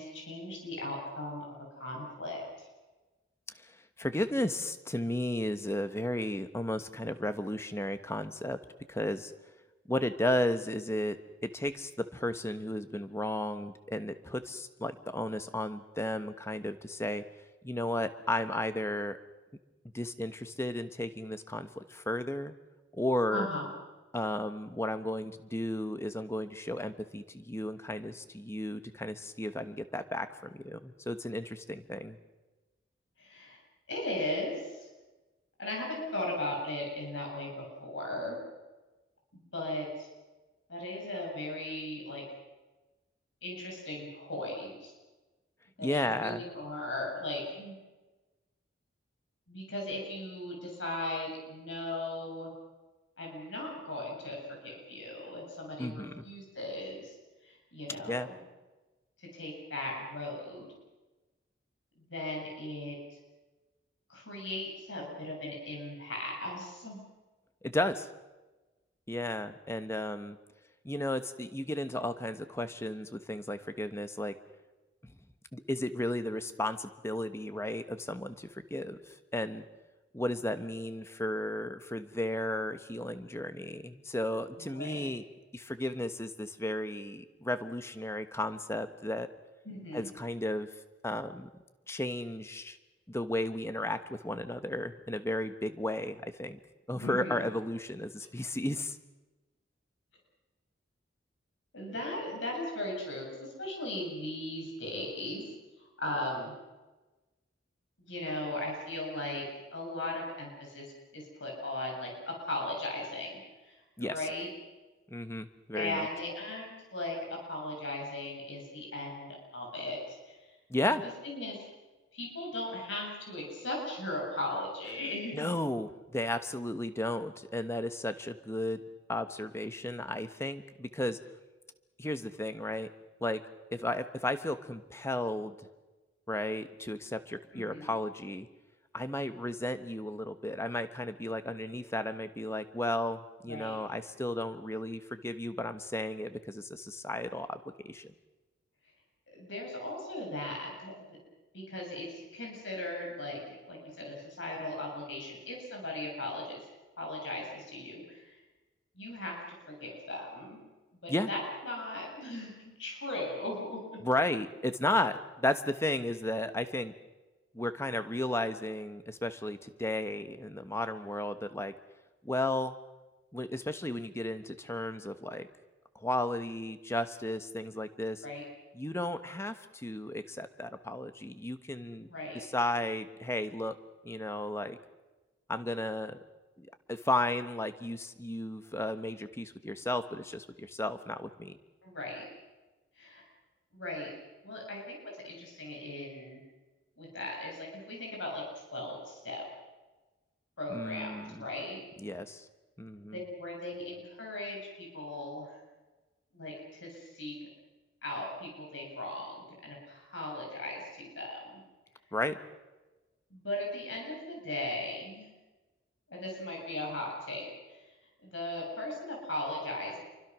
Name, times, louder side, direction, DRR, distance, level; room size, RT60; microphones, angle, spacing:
voice 1, 0.0-1.5 1.7-2.7 23.3-23.7 33.2-33.6 33.9-34.9 35.6-38.4 39.3-40.1 40.7-42.2 43.4-44.9 45.8-47.7 49.5-52.5 53.2-57.1 57.4-58.4 59.2-60.7 62.1-63.0 64.1-67.0 84.6-85.1 89.7-90.1 97.0-97.5 101.7-105.5 105.8-106.5 108.0-109.4 109.7-114.5 115.7-120.5 121.2-121.6 122.1-125.5 137.5-137.9 143.5-143.8 149.3-150.9 151.5-156.6 157.0-158.4 159.0-160.6 160.9-162.5 162.8-164.0 178.2-178.4 182.0-182.4 191.8-192.2 193.0-193.2 193.7-194.1 194.4-196.4 197.0-198.4 198.7-199.5 200.6-201.8 203.0-205.6 206.3-207.4 208.0-211.6 213.3-215.3 216.1-217.9 218.2-220.0, left 1 dB, 80° left, 0 dB, 7.3 m, -38 dB
voice 2, 3.6-8.6 8.9-9.3 9.9-11.2 11.4-17.2 17.6-19.2 19.9-22.5 22.9-23.5 24.1-32.2 45.8-46.4 55.8-56.2 58.1-58.3 67.6-68.1 69.1-70.4 70.8-74.3 75.0-75.1 75.5-79.6 80.1-85.2 85.5-89.3 89.9-90.7 91.0-91.5 91.9-92.8 93.1-96.6 96.9-99.0 114.0-114.1 115.1-116.1 120.7-121.0 125.3-128.8 129.1-131.2 132.0-132.9 133.2-133.4 133.7-135.5 136.3-138.5 138.9-148.1 161.1-161.3 164.0-166.9 167.5-171.7 172.2-172.7 173.3-175.5 175.9-178.2 178.7-182.1 182.3-183.8 184.0-184.8 185.5-186.2 186.6-191.6 200.7-201.5 202.0-202.5 202.8-203.2 212.1-212.4, left 1 dB, 15° left, 10 dB, 1.2 m, -34 dB
28.0 x 24.0 x 6.2 m, 1.2 s
head